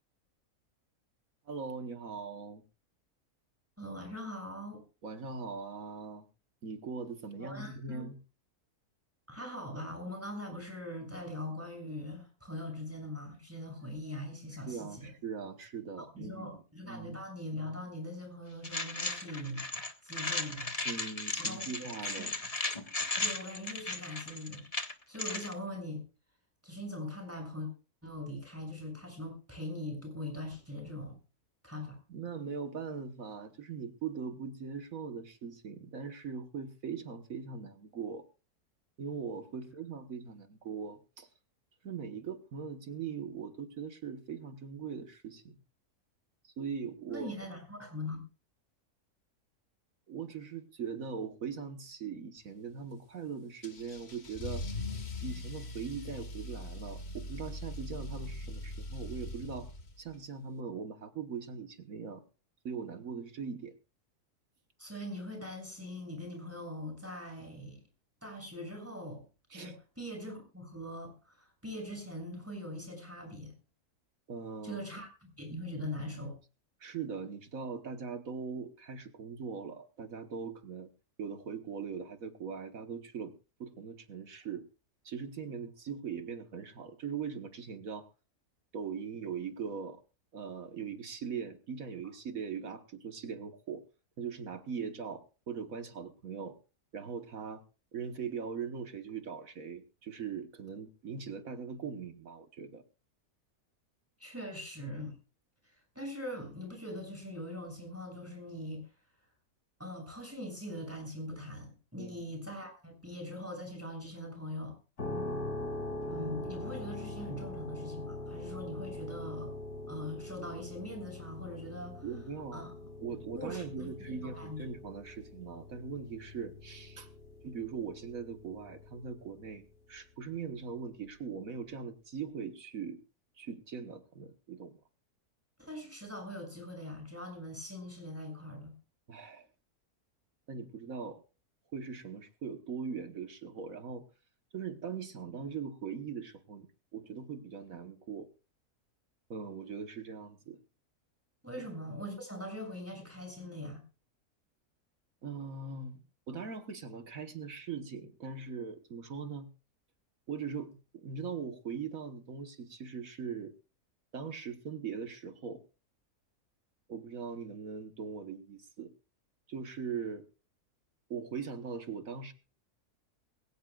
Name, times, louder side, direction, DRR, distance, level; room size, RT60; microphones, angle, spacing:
voice 1, 1.5-2.6 5.0-6.3 6.6-8.2 14.5-17.1 20.8-22.3 32.1-38.2 39.0-41.3 41.8-45.6 46.4-47.3 50.1-54.7 55.2-59.7 60.0-62.2 62.6-63.7 69.5-69.8 74.3-74.8 76.8-80.9 81.2-83.3 83.6-84.7 85.0-88.1 88.7-90.0 90.3-93.8 94.2-96.6 96.9-97.6 97.9-102.8 112.0-112.2 122.0-122.7 123.0-127.1 127.4-129.6 129.9-133.0 133.4-134.7 139.1-139.5 140.5-141.2 141.7-144.0 144.5-148.3 149.3-150.6 155.2-156.0 156.3-159.5 160.3-163.5 164.1-165.6 166.9-168.9 169.5-170.2 171.1-172.3, right 6 dB, 65° right, 8 dB, 1.6 m, -40 dB
voice 2, 3.8-4.8 7.4-8.0 9.3-15.1 16.0-19.6 20.0-20.7 21.4-22.2 22.6-22.7 23.2-24.7 25.1-26.0 26.6-27.7 28.0-31.2 31.6-32.0 47.1-48.2 64.8-67.8 68.2-69.2 69.5-73.5 74.6-76.4 104.2-105.2 105.6-108.9 109.8-114.8 116.1-119.5 119.9-122.1 122.5-122.7 123.1-124.6 135.6-138.7 151.4-153.8, left 1 dB, 10° right, 3 dB, 7.0 m, -42 dB
sound 1, 18.6-25.5, left 2 dB, 25° left, 1.6 m, -36 dB
Car / Engine starting / Accelerating revving vroom, 53.6-60.1, left 2 dB, 45° left, 1.8 m, -41 dB
sound 2, 115.0-129.6, left 2 dB, 75° left, 3.4 m, -43 dB
21.5 x 17.0 x 2.4 m, 0.34 s
omnidirectional pair, 1.6 m